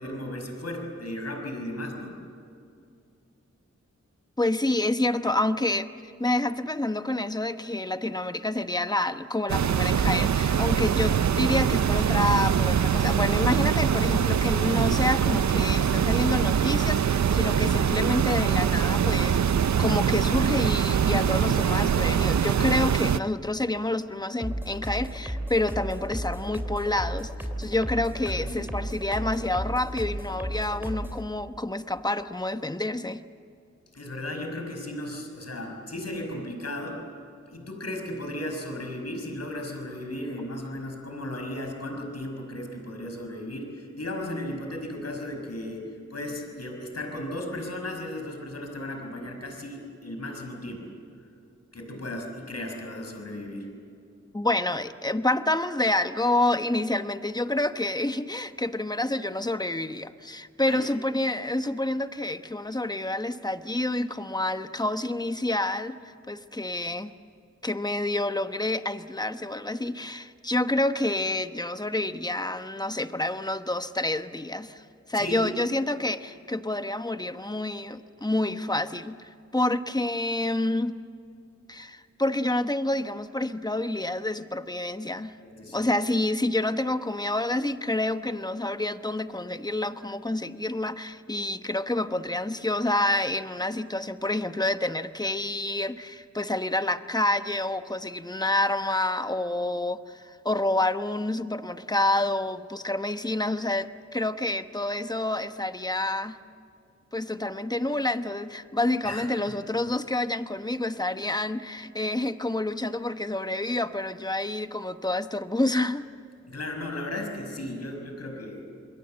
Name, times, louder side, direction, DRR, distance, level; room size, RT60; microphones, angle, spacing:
voice 1, 0.0-2.2 28.3-28.6 33.9-37.0 37.5-50.9 51.7-53.7 60.7-60.8 75.1-75.5 85.4-85.9 109.0-109.5 116.5-118.6, left 1 dB, 60° left, 3 dB, 5.5 m, -35 dB
voice 2, 4.4-5.9 6.2-19.4 19.8-27.3 27.6-33.2 54.3-67.1 67.6-74.8 75.1-81.0 81.7-85.3 85.7-106.4 107.1-116.0, left 1 dB, 15° left, 10 dB, 1.0 m, -28 dB
sound 1, 9.5-23.2, right 8 dB, 70° right, 0.6 m, -23 dB
sound 2, 24.4-31.2, right 1 dB, 5° right, 3.6 m, -33 dB
27.5 x 22.0 x 7.9 m, 2.5 s
wide cardioid pair, 55°, 29 cm